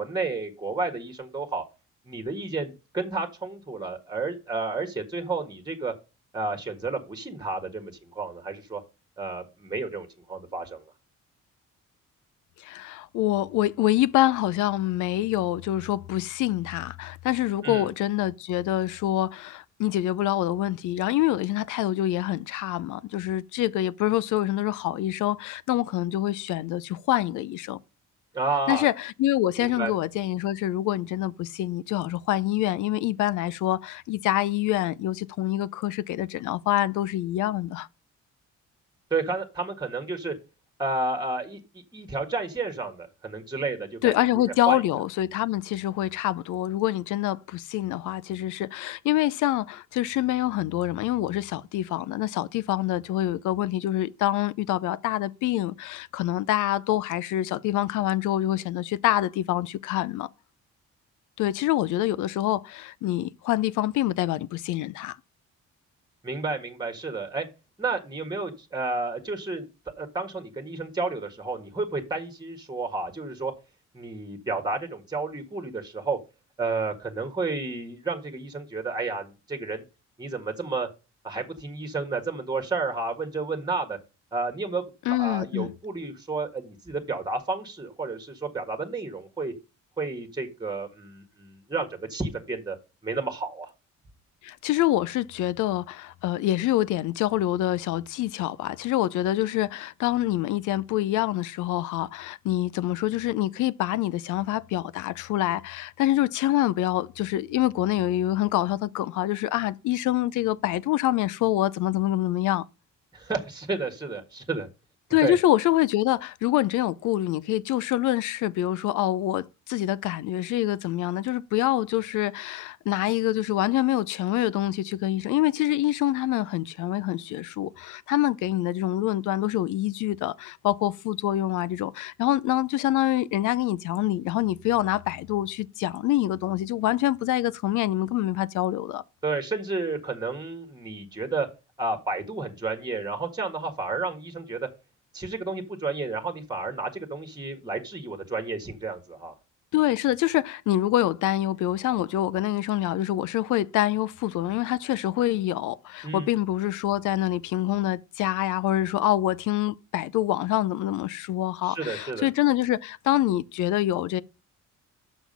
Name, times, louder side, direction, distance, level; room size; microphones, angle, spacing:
voice 1, 0.0-1.6 2.1-5.9 6.3-8.8 9.2-10.8 17.6-17.9 28.3-28.9 29.6-29.9 39.1-40.3 40.8-44.1 44.7-44.8 66.2-67.5 67.8-69.7 70.0-73.5 73.9-76.2 76.6-79.8 80.2-80.9 81.2-84.0 84.3-84.8 85.1-89.5 90.0-92.8 93.0-93.7 113.1-114.7 115.2-115.4 139.2-141.5 141.8-144.7 145.1-149.3 156.0-156.3 161.6-162.3, right 3 dB, 15° right, 1.6 m, -31 dB
voice 2, 12.6-27.8 28.7-37.9 44.0-60.3 61.4-65.2 85.1-85.7 94.4-112.6 115.1-139.0 149.7-164.2, left 14 dB, 80° left, 0.5 m, -26 dB
7.1 x 6.3 x 5.4 m
cardioid pair, 90°, 30 cm